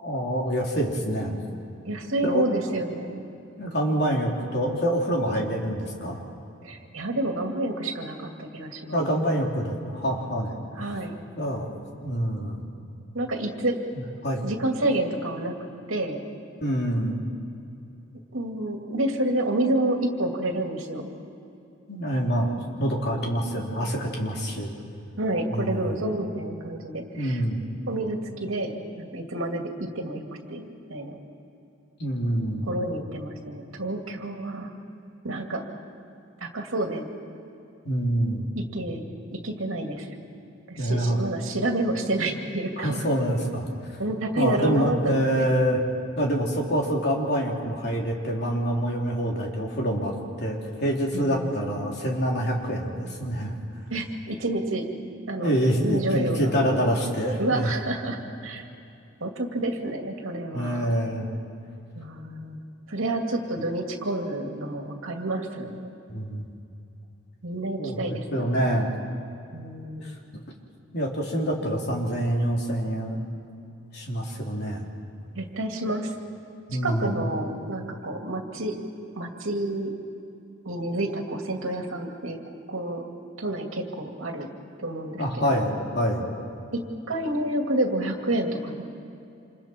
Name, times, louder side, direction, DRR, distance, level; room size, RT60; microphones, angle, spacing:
voice 1, 0.0-1.4 2.2-2.4 3.6-6.2 8.9-10.6 11.4-11.7 12.0-12.6 14.2-14.5 16.6-17.2 21.9-22.5 22.8-24.8 25.5-26.0 27.1-27.6 32.0-32.7 37.8-38.6 40.8-41.2 42.8-43.7 44.3-45.8 46.2-53.6 55.4-57.7 60.5-61.3 66.1-66.5 67.8-68.9 70.0-70.1 70.9-73.2 73.9-74.9 76.7-77.2 85.2-86.3, equal, 50° left, -1 dB, 3.2 m, -26 dB
voice 2, 1.8-3.3 6.6-9.0 10.7-11.2 13.1-13.8 14.4-16.2 18.3-21.1 25.2-27.4 27.9-31.2 32.7-34.7 35.2-35.6 36.4-37.1 38.6-40.1 40.7-43.1 44.0-45.5 51.1-51.5 53.9-54.9 55.3-55.5 55.8-56.5 57.4-58.6 59.2-60.9 62.0-62.6 62.9-65.9 67.4-68.8 69.5-70.2 75.3-76.1 76.8-78.8 79.2-79.9 80.6-83.0 83.4-84.5 84.8-85.7 86.7-88.8, right 1 dB, 75° right, 2 dB, 2.4 m, -29 dB
28.0 x 27.5 x 4.5 m, 2.6 s
head